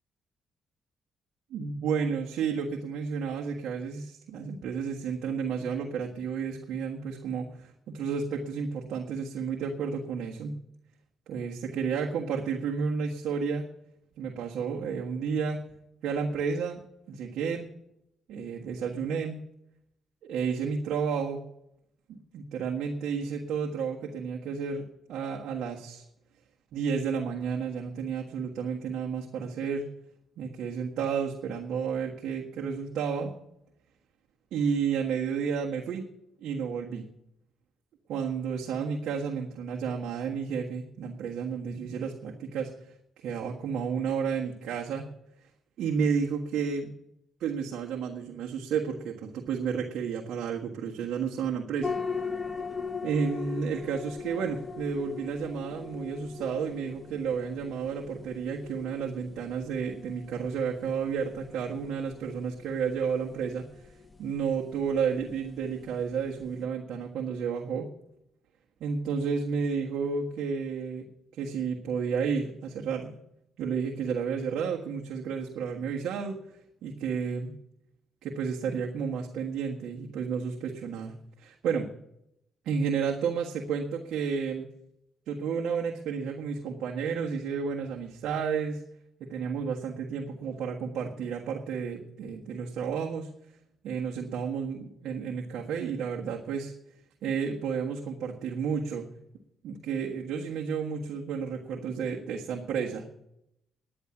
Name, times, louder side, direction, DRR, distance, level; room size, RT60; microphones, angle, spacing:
voice 1, 1.5-10.5 11.3-13.7 14.2-15.7 16.0-16.8 17.1-17.7 18.3-19.4 20.2-21.4 22.1-24.8 25.1-26.0 26.7-29.9 30.4-33.4 34.5-36.1 36.4-37.0 38.1-42.7 43.2-45.1 45.8-46.9 47.4-51.9 53.0-63.7 64.2-67.9 68.8-71.1 71.3-73.2 73.6-76.4 76.8-77.5 78.2-81.9 82.6-84.7 85.3-88.8 89.2-93.3 93.8-96.7 97.2-99.1 99.6-103.1, right 6 dB, 80° right, -1 dB, 1.5 m, -31 dB
sound 1, 51.8-66.6, left 5 dB, 20° left, 1.1 m, -40 dB
10.5 x 10.0 x 7.1 m, 0.78 s
cardioid pair, 90°, 0 cm